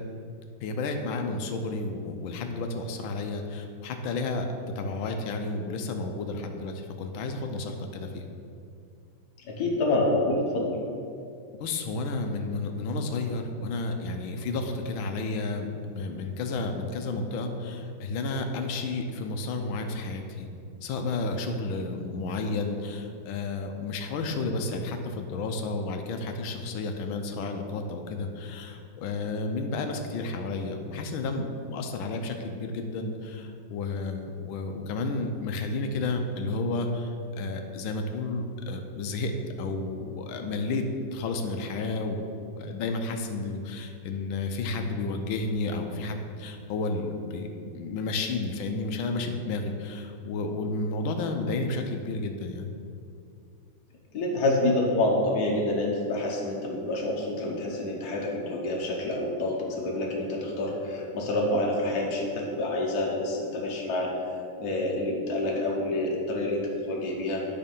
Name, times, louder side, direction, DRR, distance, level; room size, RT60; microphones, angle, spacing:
voice 1, 0.6-4.5 4.8-8.2 11.6-20.5 20.8-40.9 41.1-42.3 42.5-52.7, left 3 dB, 75° left, 5 dB, 1.5 m, -31 dB
voice 2, 9.5-10.7 54.1-64.1 64.6-67.4, left 1 dB, 55° left, -2 dB, 1.6 m, -27 dB
9.0 x 5.5 x 5.4 m, 2.5 s
omnidirectional pair, 2.2 m